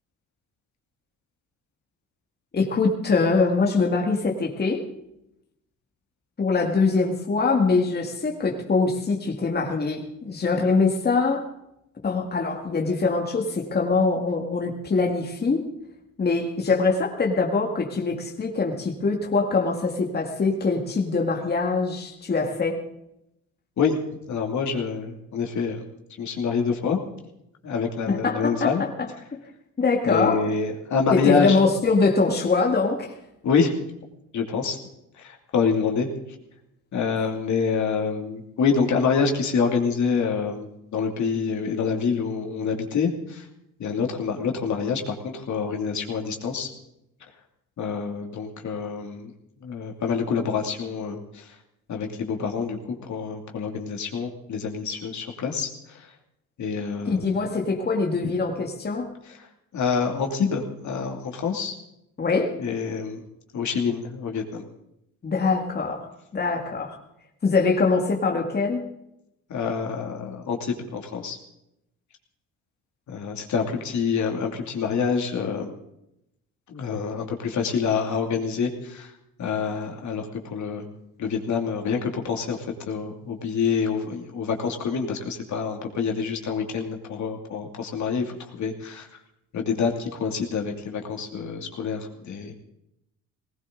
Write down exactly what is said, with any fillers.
Écoute, euh, moi je me marie cet été pour la deuxième fois, mais je sais que toi aussi tu t'es mariée. J'aurais aimé ça. Bon, alors il y a différentes choses, c'est comment on, on le planifie, mais j'aimerais ça peut-être d'abord que tu m'expliques un petit peu, toi, comment ça s'est passé, quel type de mariage tu as fait. Oui, alors moi, je, en effet, euh, je me suis marié deux fois avec la, la même femme. D'accord. Et un Tu étais mariage, vraiment sûr de ton choix, donc. oui, je pense, on va lui demander. Euh, mais euh, oui, donc un mariage qui s'est organisé euh, dans le pays et dans la ville où on habitait. Et un autre, ma- l'autre mariage, par contre, euh, organisation à distance. Euh, donc, euh, euh, pas mal de collaboration euh, avec les beaux-parents, du coup, pour, pour l'organisation, les amis sur, sur place. Et Puis euh, dis-moi, c'était quoi les deux villes en question? à Antibes, à- en France, Oui. et euh, Ho Chi Minh, au Vietnam. D'accord, d'accord. Vous avez commencé par lequel? À Antibes, en France. Euh, c'était un plus petit, un, un plus petit mariage, euh, euh, un peu plus facile à, à organiser, euh, alors que pour le, le Vietnam, euh, rien que pour penser en fait aux, aux billets, et aux, aux vacances communes, parce que c'est pas, on peut pas y aller juste un week-end pour, pour, pour se marier. Il faut trouver euh, des dates qui coïncident avec les vacances euh, scolaires des,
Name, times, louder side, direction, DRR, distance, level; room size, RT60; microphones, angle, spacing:
voice 1, 2.5-4.9 6.4-11.5 12.0-15.7 16.2-22.8 28.1-28.9 29.3-29.4 29.8-30.4 31.1-33.2 57.1-59.1 62.2-62.6 65.2-67.0 67.4-68.9, left 4 dB, 30° left, 0 dB, 2.0 m, -23 dB
voice 2, 24.3-25.8 26.2-27.0 27.6-28.8 30.0-31.6 33.4-33.7 34.3-34.8 35.1-36.1 36.9-40.7 40.9-43.5 43.8-46.7 47.8-49.3 49.6-51.6 51.9-56.1 56.6-57.3 59.2-59.5 59.7-61.7 62.6-63.2 63.5-64.7 69.5-71.4 73.1-75.7 76.7-79.1 79.4-80.9 81.2-89.2 89.5-92.5, left 5 dB, 55° left, 2 dB, 2.7 m, -26 dB
19.0 x 17.5 x 3.9 m, 0.82 s
cardioid pair, 105°, 35 cm